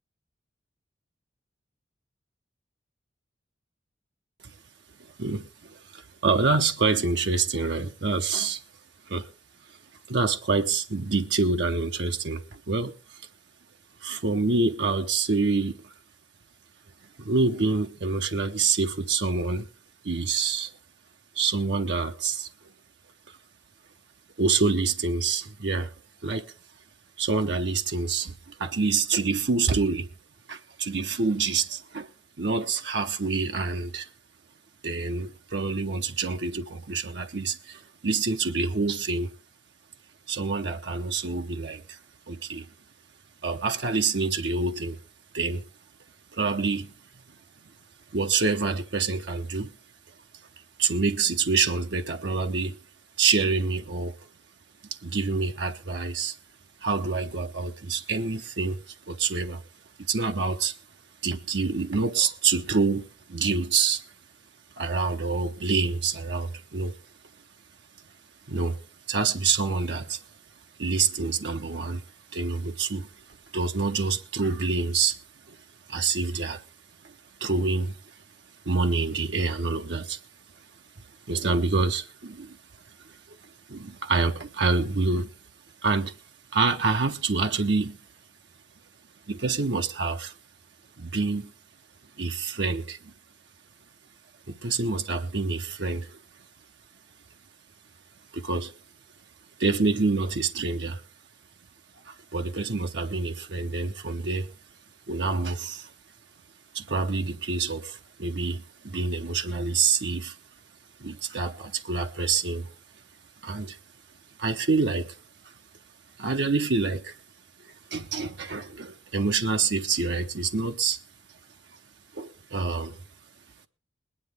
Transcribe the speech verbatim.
Oh, that's quite interesting, right? That's that's quite detailed and interesting. Well, for me, I would say me being emotionally safe with someone is someone that also listens. Yeah, like someone that listens at least to the full story, to the full gist, not halfway and then probably want to jump into conclusion. At least listening to the whole thing. Someone that can also be like, okay, um, after listening to the whole thing, then probably whatsoever the person can do to make situations better, probably cheering me up, giving me advice. How do I go about this? Anything whatsoever. It's not about the guilt, not to throw guilt around or blames around. No, no. It has to be someone that listens, number one. Then number two, does not just throw blames as if they are throwing money in the air and all of that. You understand? Because I I will and I, I have to actually the person must have been a friend. The person must have been a friend because definitely not a stranger. But the person must have been a friend. Then from there we'll now move to probably the place of maybe being emotionally safe with that particular person. And I feel like I actually feel like emotional safety, right, is not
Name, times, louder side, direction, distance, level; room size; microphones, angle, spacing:
voice 1, 5.2-8.6 9.1-9.3 10.1-13.2 14.0-15.9 17.2-19.7 20.0-20.7 21.4-22.5 24.4-25.9 26.2-26.5 27.2-30.1 30.5-32.1 32.4-34.1 34.8-39.3 40.3-42.0 42.3-42.7 43.4-45.0 45.3-45.6 46.3-46.9 48.1-49.7 50.8-52.8 53.2-54.2 55.0-56.4 56.8-59.6 60.1-60.8 61.2-64.0 64.8-67.0 68.5-68.8 69.1-70.2 70.8-72.0 72.3-73.1 73.5-75.2 75.5-75.6 75.9-76.6 77.0-77.1 77.4-78.0 78.7-80.2 81.3-82.6 83.0-83.4 83.7-85.3 85.8-86.2 86.5-88.0 89.3-90.3 91.0-91.5 92.2-93.1 94.5-96.2 98.3-98.7 99.6-101.0 102.1-104.5 105.1-105.9 106.7-110.4 111.0-112.7 113.4-113.8 114.4-115.2 115.4-115.5 116.2-117.2 117.6-121.0 122.1-123.0, right 4 dB, 70° right, 0.8 m, -27 dB
21.0 x 10.0 x 3.5 m
head